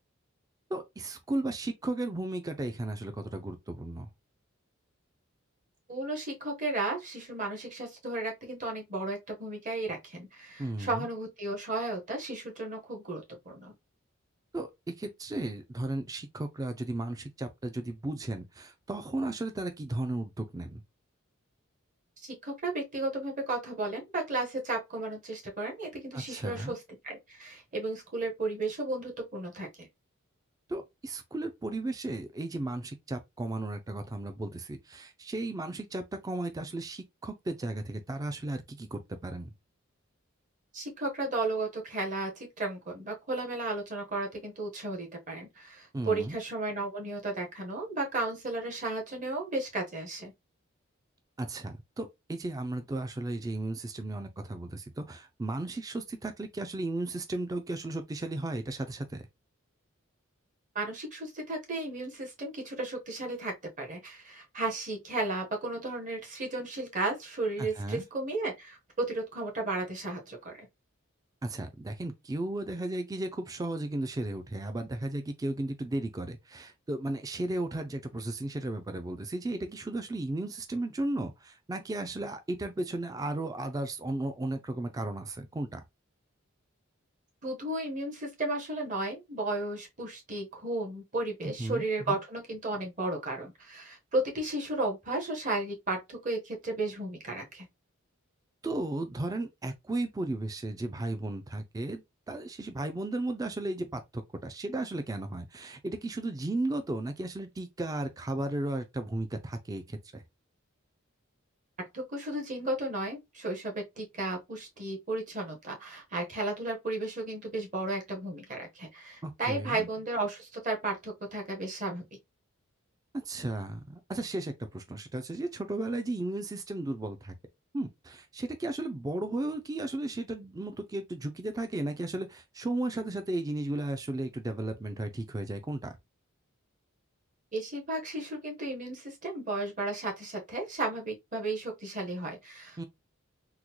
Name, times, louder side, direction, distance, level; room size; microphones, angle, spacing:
voice 1, 0.7-4.1 10.6-11.1 14.5-14.7 15.0-20.8 26.1-26.8 30.7-39.5 45.9-46.4 51.4-59.2 67.6-68.0 71.4-85.8 91.4-92.2 98.6-102.0 102.3-110.2 119.2-119.9 123.1-127.3 127.7-135.9 142.8-142.9, right 2 dB, 15° right, 0.3 m, -35 dB
voice 2, 5.9-13.7 22.2-26.8 27.0-29.9 40.7-50.3 60.7-70.7 87.4-97.7 111.8-122.0 137.5-142.8, right 2 dB, 40° right, 1.1 m, -34 dB
3.8 x 2.2 x 2.9 m
head